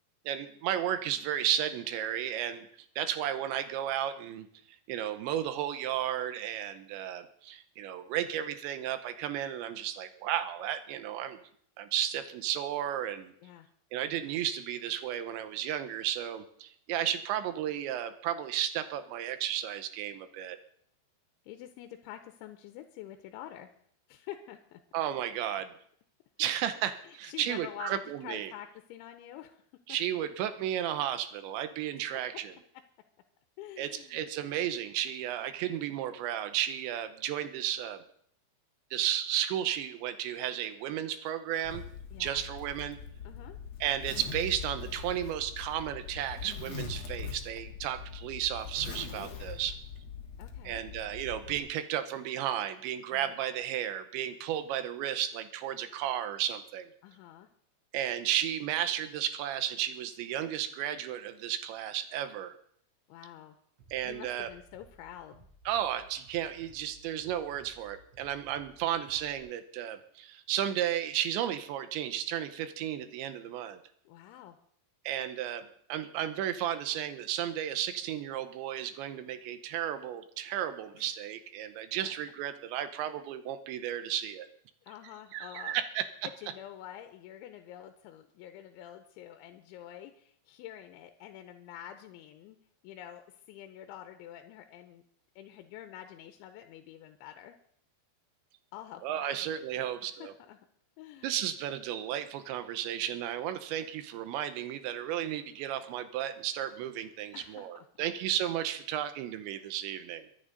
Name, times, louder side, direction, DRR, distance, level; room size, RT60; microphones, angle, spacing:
voice 1, 0.3-2.7 3.0-4.5 4.9-11.4 11.8-13.3 13.9-20.6 24.9-25.7 26.4-28.5 29.9-32.5 33.8-38.0 38.9-41.8 42.2-43.0 43.8-49.8 50.6-56.9 57.9-62.5 63.9-64.5 65.7-73.8 75.0-84.5 85.3-86.1 99.0-100.3 101.2-110.3, right 11 dB, 80° right, 10 dB, 3.1 m, -33 dB
voice 2, 21.4-23.7 24.1-24.8 26.4-26.5 27.0-29.6 29.9-30.0 33.6-34.2 42.1-42.4 43.2-43.6 50.4-50.8 53.1-53.4 57.0-57.5 63.1-63.6 64.0-65.5 74.1-74.6 80.9-81.1 82.0-82.1 84.8-85.8 86.4-92.6 92.8-95.0 95.4-97.6 98.7-100.6 101.0-101.4 103.1-103.2 107.3-108.0, left 11 dB, 90° left, 7 dB, 3.2 m, -47 dB
Zipper (clothing), 41.6-51.6, left 5 dB, 60° left, 1.7 m, -42 dB
Bass drum, 63.8-69.4, right 2 dB, 50° right, 8.7 m, -58 dB
23.0 x 10.0 x 4.0 m, 0.64 s
omnidirectional pair, 5.3 m